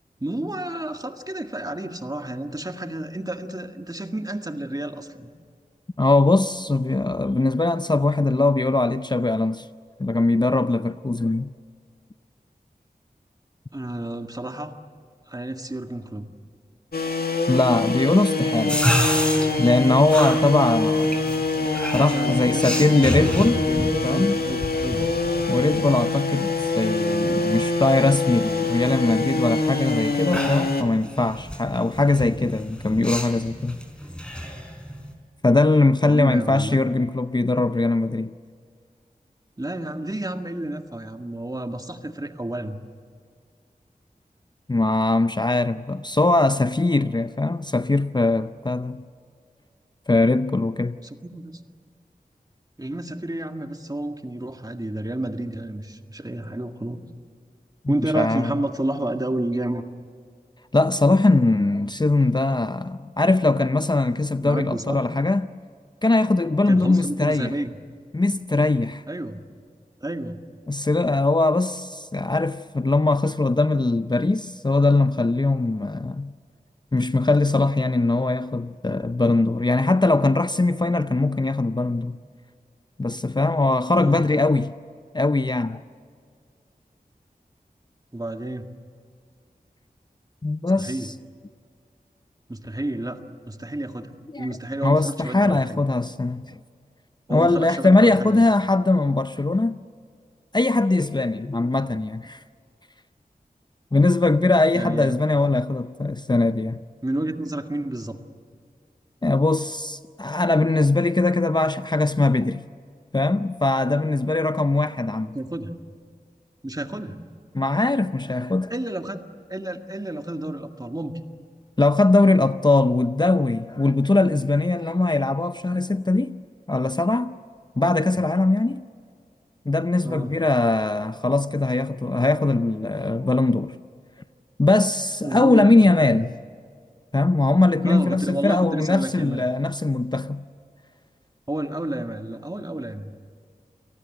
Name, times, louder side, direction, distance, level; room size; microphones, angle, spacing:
voice 1, 0.2-5.3 13.7-14.7 15.3-16.3 22.1-25.1 36.0-36.9 39.6-42.8 51.0-51.6 52.8-57.0 57.9-59.8 64.4-65.0 66.7-67.8 69.1-69.4 70.0-70.4 83.9-84.2 88.1-88.7 90.8-91.1 92.5-94.1 94.4-95.8 97.3-98.4 104.7-105.1 107.0-108.2 115.3-115.7 116.6-117.2 118.7-119.2 119.5-121.2 130.0-130.3 135.2-135.7 136.0-136.2 137.8-139.5 141.5-143.1, right 1 dB, 25° right, 1.9 m, -30 dB
voice 2, 6.0-9.7 10.0-11.5 17.5-18.8 19.6-21.1 21.9-23.6 24.0-24.4 25.5-33.8 35.4-38.3 44.7-49.0 50.1-51.0 57.8-58.5 60.7-65.5 66.0-67.6 68.1-69.0 70.7-76.3 76.9-82.2 83.0-84.7 85.1-85.8 90.4-91.1 94.3-94.5 94.8-96.5 97.3-99.8 100.5-102.4 103.9-106.8 109.2-112.7 113.1-115.4 117.5-118.7 121.8-126.4 126.7-127.4 127.8-128.8 129.7-133.8 134.6-136.3 137.1-140.4, left 2 dB, 25° left, 0.6 m, -21 dB
sound 1, 16.9-30.8, left 3 dB, 80° left, 1.9 m, -24 dB
sound 2, 18.7-35.1, equal, 5° left, 5.0 m, -31 dB
29.5 x 18.5 x 7.9 m
wide cardioid pair, 50°, 16 cm